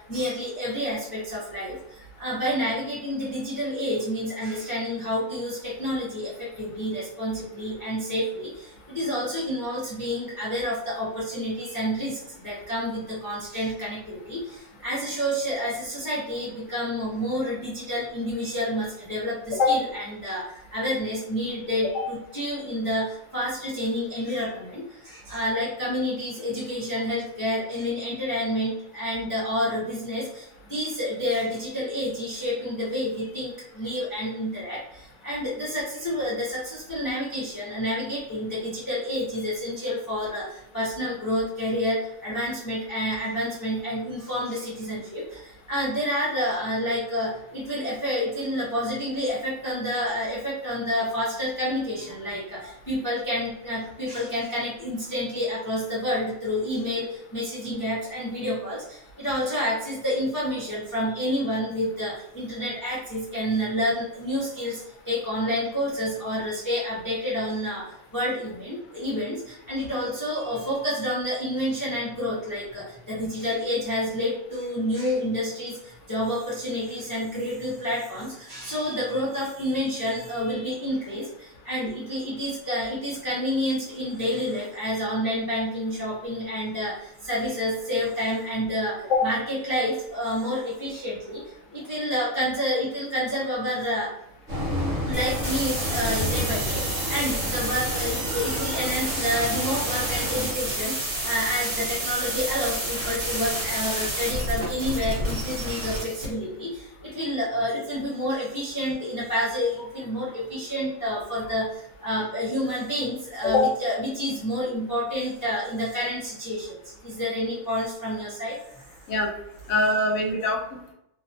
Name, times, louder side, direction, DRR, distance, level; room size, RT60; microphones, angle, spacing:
voice 1, 0.1-1.8 2.2-8.5 8.9-12.2 12.4-20.5 20.7-30.4 30.7-34.8 35.2-40.5 40.7-45.4 45.7-57.1 57.3-64.8 65.1-67.8 68.1-75.8 76.1-81.3 81.6-86.9 87.2-89.0 89.2-91.4 91.7-94.1 95.1-96.8 97.1-100.9 101.2-111.7 112.0-116.7 117.0-118.6, equal, 25° left, -8 dB, 0.4 m, -29 dB
sound 1, 94.5-100.5, left 1 dB, 40° right, 1.1 m, -31 dB
sound 2, 95.1-106.2, right 1 dB, 60° right, 1.2 m, -30 dB
voice 2, 119.7-120.9, left 3 dB, 75° left, 0 dB, 0.9 m, -22 dB
2.5 x 2.1 x 2.5 m, 0.80 s
omnidirectional pair, 1.4 m